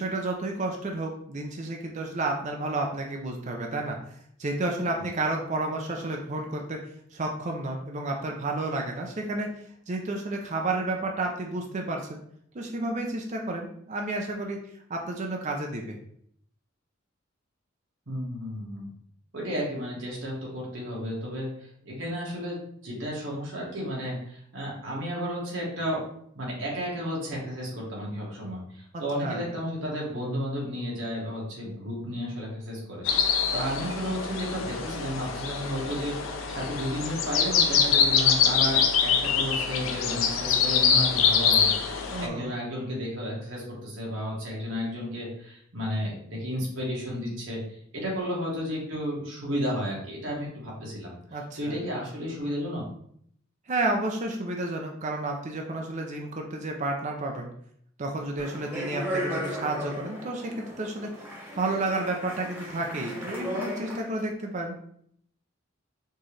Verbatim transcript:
এটা যতই কষ্টের হোক, দিন শেষে কিন্তু আসলে আপনার ভালো আপনাকে বুঝতে হবে, তাই না? যেহেতু আসলে আপনি কারো পরামর্শ আসলে গ্রহণ করতে সক্ষম নন এবং আপনার ভালোও লাগে না, সেখানে যেহেতু আসলে খাবারের ব্যাপারটা আপনি বুঝতে পারছেন, তো সেভাবেই চেষ্টা করেন। আমি আশা করি আপনার জন্য কাজে দিবে। হুম, হুম, হুম। ওইটাই আরকি মানে চেষ্টা তো করতেই হবে। তবে এখানে আসলে যেটা সমস্যা আরকি মানে আ আমি আবার হচ্ছে একটা মানে একা, একা হচ্ছে এক্সারসাইজ করতাম আরকি সবসময়। তো আচ্ছা, অনেকে দেখতাম হচ্ছে তাদের বন্ধু-বান্ধব নিয়ে যায় বা হচ্ছে গ্রুপ নিয়ে আসলে এক্সারসাইজ করে। তো আমি আসলে হচ্ছে যেটা দেখতেছিলাম ভাবছিলাম যে হয়তো যে সাথে দুই তিন জন পাইলে হচ্ছে দেখা যাবে যে মানে তারা একসাথে হচ্ছে যে মানে এক্সারসাইজ করলে মনে হয় যে ভালো হবে। হুম, একজন আরেকজনকে দেখে এক্সারসাইজ করতেছে বা হচ্ছে একজন আরেকজনকে মানে দেখে ইন্সপিরেশন দিচ্ছে। এটা করলে হয়তো যে একটু সুবিধা হয় আরকি। এটা আমি একটু ভাবতেছিলাম। তো আচ্ছা। এটা কি আসলেই সুবিধাজনক? হ্যাঁ, অবশ্যই সুবিধাজনক। কারণ আপনি যখন আসলে জিম করতে যেয়ে পার্টনার পাবেন, তখন যদি আসলে তিনি Thank you very আপনাকে much. যদি সাহায্য করেন, তো সেক্ষেত্রে তো আসলে ভালো লাগার ব্যাপারটা কিন্তু থাকেই। তো এইভাবে চেষ্টা করে দেখতে পারেন।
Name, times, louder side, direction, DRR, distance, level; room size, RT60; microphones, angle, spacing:
voice 1, 0.0-4.0 4.4-6.8 7.1-9.5 9.9-12.2 12.5-14.6 14.9-16.0 28.9-29.4 42.1-42.7 51.3-51.8 53.7-57.5 58.0-61.1 61.6-64.8, right 2 dB, 35° right, 1 dB, 0.5 m, -31 dB
voice 2, 18.1-18.9 19.3-26.0 26.3-52.8, equal, 70° right, -4 dB, 1.7 m, -33 dB
sound 1, 33.0-42.3, left 6 dB, 90° left, 0.5 m, -24 dB
Speech, 58.4-64.2, equal, 10° right, 1.0 m, -35 dB
4.4 x 3.0 x 3.2 m, 0.67 s
head